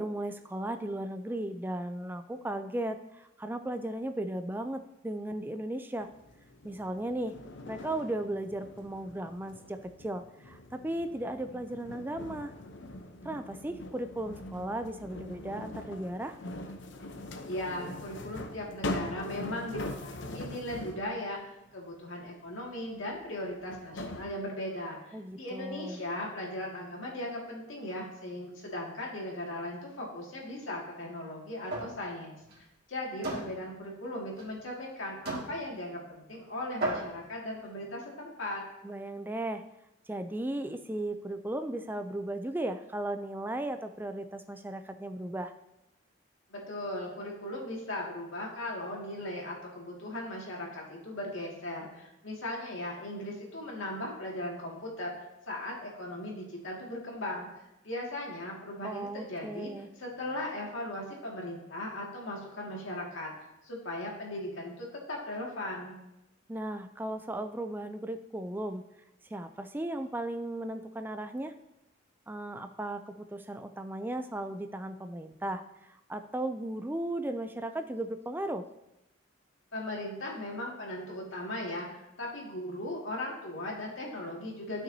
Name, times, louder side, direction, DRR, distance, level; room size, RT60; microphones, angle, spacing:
voice 1, 0.0-6.1 6.6-7.3 7.7-12.5 13.2-16.4 25.1-26.0 38.8-39.6 40.1-45.5 58.8-59.9 66.5-68.8 69.3-71.5 72.3-78.6, right 1 dB, 10° right, 9 dB, 0.3 m, -36 dB
sound 1, 6.0-21.2 22.9-23.0 23.7-24.3, left 1 dB, 65° left, 0.7 m, -42 dB
voice 2, 17.5-21.4 21.7-32.4 32.9-38.6 46.5-55.1 55.5-57.5 57.8-59.7 60.0-63.3 63.6-66.0 79.7-84.8, left 1 dB, 85° left, -2 dB, 2.1 m, -38 dB
sound 2, 31.7-32.0 32.4-32.6 33.2-33.5 34.4-34.5 35.3-35.5 36.3-36.4 36.8-37.2, right 2 dB, 55° right, 2.1 m, -33 dB
12.5 x 5.9 x 2.7 m, 0.91 s
head